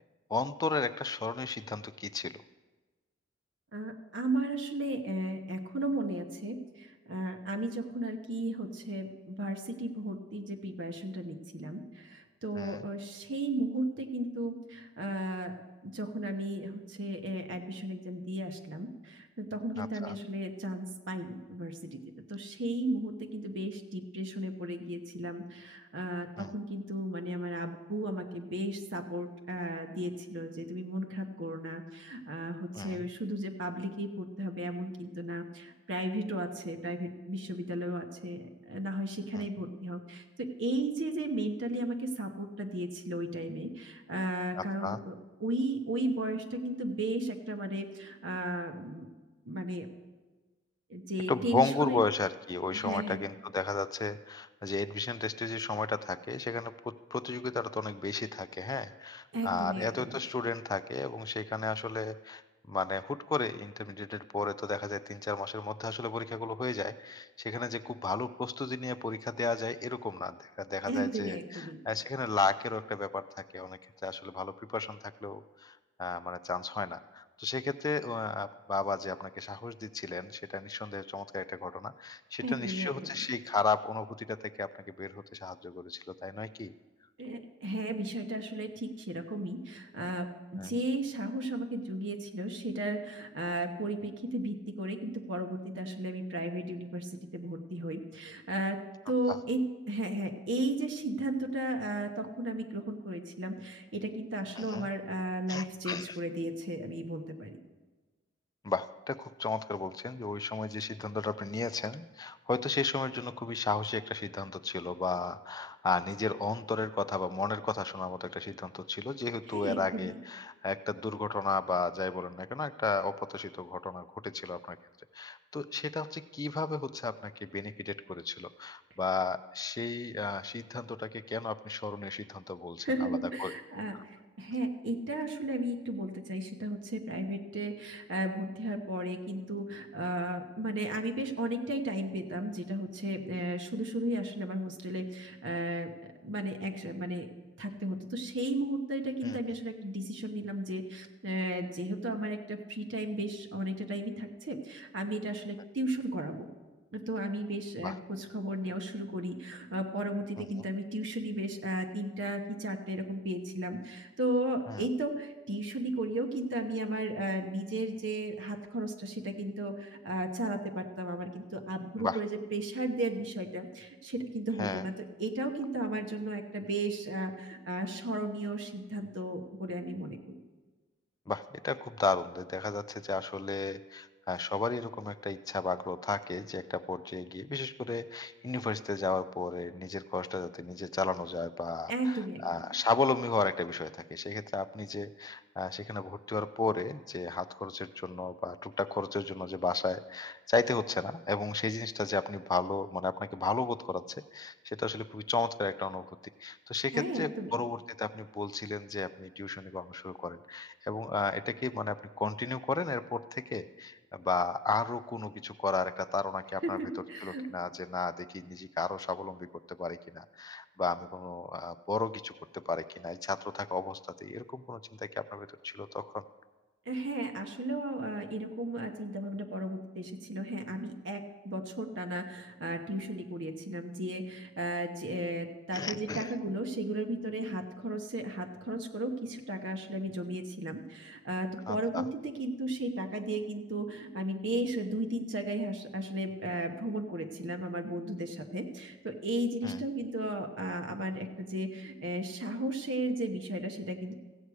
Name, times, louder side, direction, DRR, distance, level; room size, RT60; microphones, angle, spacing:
voice 1, 0.3-2.4 12.6-12.9 19.8-20.2 26.4-26.5 32.7-33.0 39.3-39.5 44.5-45.0 51.3-62.4 62.7-86.7 90.6-90.7 99.3-99.4 104.6-104.9 105.5-106.2 108.6-124.8 125.1-133.5 149.2-149.4 157.8-157.9 160.4-160.5 164.7-164.9 172.0-172.2 174.6-174.9 181.3-204.0 204.3-206.1 206.4-216.8 217.2-226.2 235.7-236.3 241.7-242.0 249.6-249.8, left 4 dB, 20° left, 14 dB, 0.3 m, -34 dB
voice 2, 3.7-15.5 15.8-22.0 22.3-45.1 45.4-49.1 49.4-49.9 50.9-52.0 52.7-53.2 59.3-60.2 70.9-71.8 82.4-83.1 87.2-99.6 99.9-107.6 119.5-120.2 132.8-145.9 146.2-147.3 147.6-156.5 156.9-174.9 175.2-180.4 191.9-192.4 206.9-207.6 216.6-217.5 226.9-254.1, right 1 dB, 85° right, 4 dB, 1.0 m, -35 dB
15.5 x 8.1 x 4.8 m, 1.2 s
head